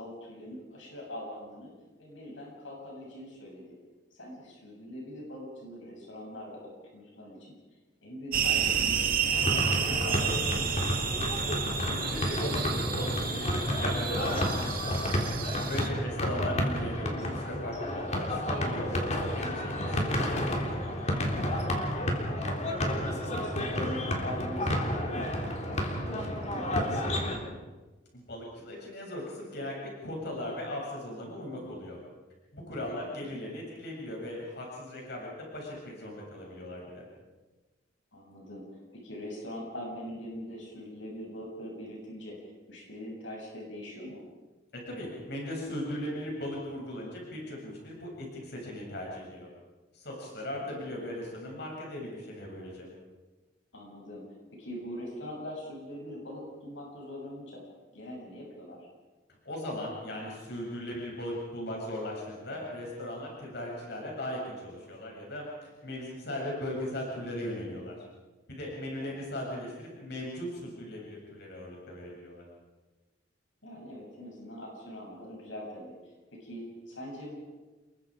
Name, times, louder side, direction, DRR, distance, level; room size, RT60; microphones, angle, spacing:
voice 1, 0.0-1.7 2.0-3.7 4.1-7.5 8.0-10.8 22.2-25.3 25.6-27.5 33.0-33.4 38.1-42.4 42.7-44.2 50.4-50.8 53.7-54.3 54.6-57.6 57.9-58.9 69.0-69.2 73.6-76.1 76.4-77.4, left 1 dB, 80° left, -2 dB, 7.8 m, -42 dB
sound 1, 8.3-15.9, right 7 dB, 50° right, 2.0 m, -31 dB
sound 2, 9.3-27.4, equal, 40° left, 3.6 m, -31 dB
voice 2, 11.7-15.1 15.7-21.0 28.1-32.0 32.5-37.0 44.9-49.5 49.9-52.9 59.4-68.0 68.5-72.4, left 1 dB, 60° left, -2 dB, 7.6 m, -38 dB
29.0 x 23.0 x 5.1 m, 1.2 s
head